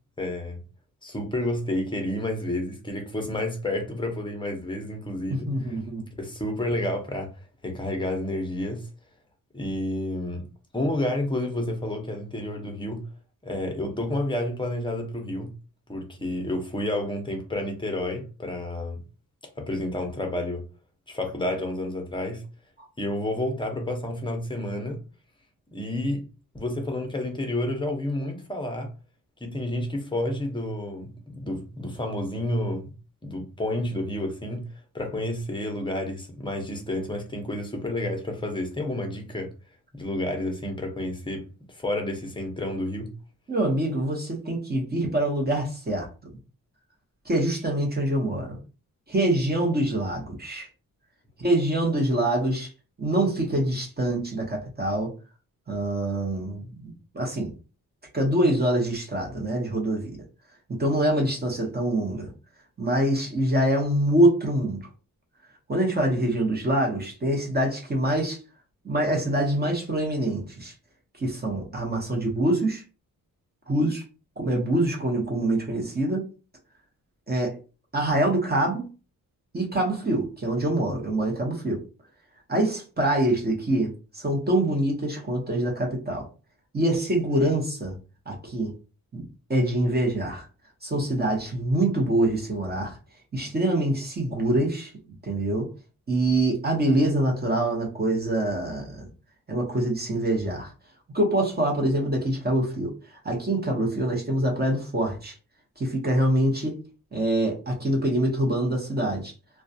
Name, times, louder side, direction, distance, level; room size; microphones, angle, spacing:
voice 1, 0.2-0.6 1.0-5.5 6.1-7.3 7.6-8.9 9.5-10.5 10.7-13.1 13.4-15.5 15.9-19.0 19.6-20.6 21.1-22.4 23.0-25.0 25.7-26.3 26.5-28.9 29.4-32.9 33.2-34.7 34.9-39.5 39.9-43.1, left 1 dB, 15° left, 0.7 m, -30 dB
voice 2, 5.3-6.1 22.8-22.9 43.5-46.1 47.2-48.6 49.1-50.7 51.4-52.7 53.0-55.1 55.7-57.5 58.1-60.2 60.7-62.3 62.8-64.8 65.7-68.4 68.8-70.7 71.2-72.8 73.7-74.0 74.4-76.3 77.3-77.6 77.9-78.9 79.5-81.8 82.5-86.2 86.7-87.9 88.3-88.7 89.1-90.5 90.8-93.0 93.3-94.9 95.2-95.7 96.1-99.1 99.5-100.7 101.1-105.3 105.8-106.8 107.1-109.3, right 1 dB, 25° right, 0.8 m, -25 dB
2.3 x 2.2 x 2.6 m
cardioid pair, 95°, 36 cm